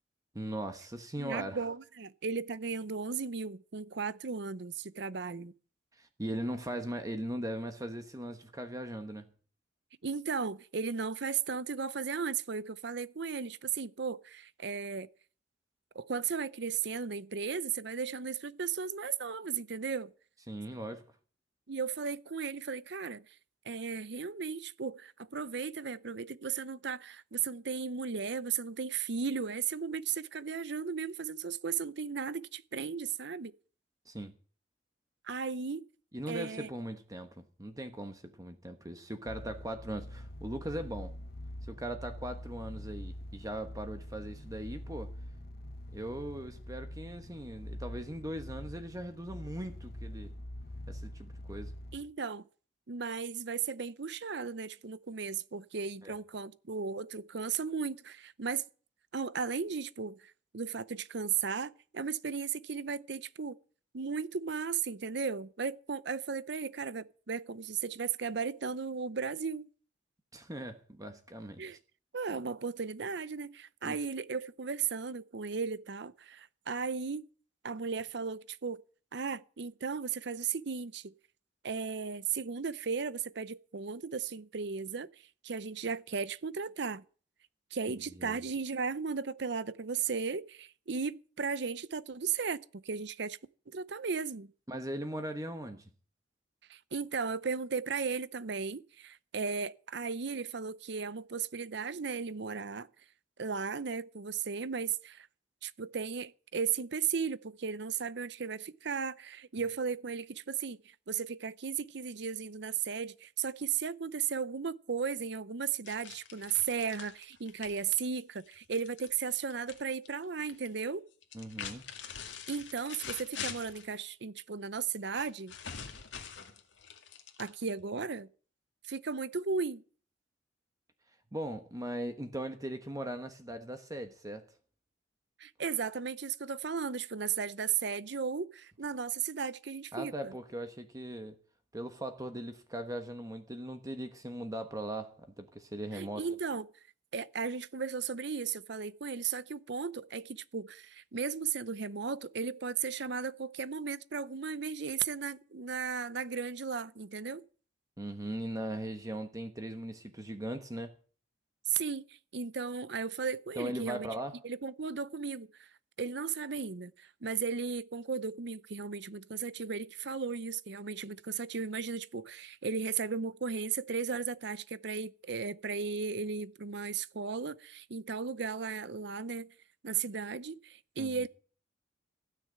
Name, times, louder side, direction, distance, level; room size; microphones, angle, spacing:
voice 1, 0.3-1.6 6.0-9.3 20.5-21.0 34.1-34.3 36.1-41.1 41.7-45.1 45.9-50.3 50.9-51.7 56.0-56.1 70.3-71.6 73.8-74.0 87.9-88.4 94.7-95.8 121.3-121.8 131.3-134.4 139.9-141.4 141.7-146.2 158.0-160.9 163.5-164.4 181.0-181.3, right 1 dB, 20° right, 1.2 m, -39 dB
voice 2, 1.2-5.5 10.0-15.1 15.9-20.1 21.7-23.2 23.7-33.5 35.3-35.8 36.3-36.7 51.9-52.4 52.9-58.6 59.1-60.2 60.5-63.6 63.9-69.7 71.6-71.8 72.1-77.3 77.6-78.8 79.1-81.1 81.6-85.1 85.4-87.0 87.7-93.4 93.7-94.5 96.7-102.9 103.4-105.3 105.6-110.8 111.1-121.0 122.5-125.5 127.4-128.3 128.9-129.8 135.4-140.3 145.9-146.7 147.1-157.4 161.7-164.1 164.4-165.7 166.0-179.5 179.8-181.3, right 6 dB, 65° right, 0.7 m, -35 dB
sound 1, 39.3-52.0, left 1 dB, 55° left, 1.0 m, -44 dB
sound 2, 115.8-119.8 120.0-120.7 121.2-123.9 125.1-127.8, left 7 dB, 80° left, 2.0 m, -44 dB
16.0 x 6.6 x 8.7 m
head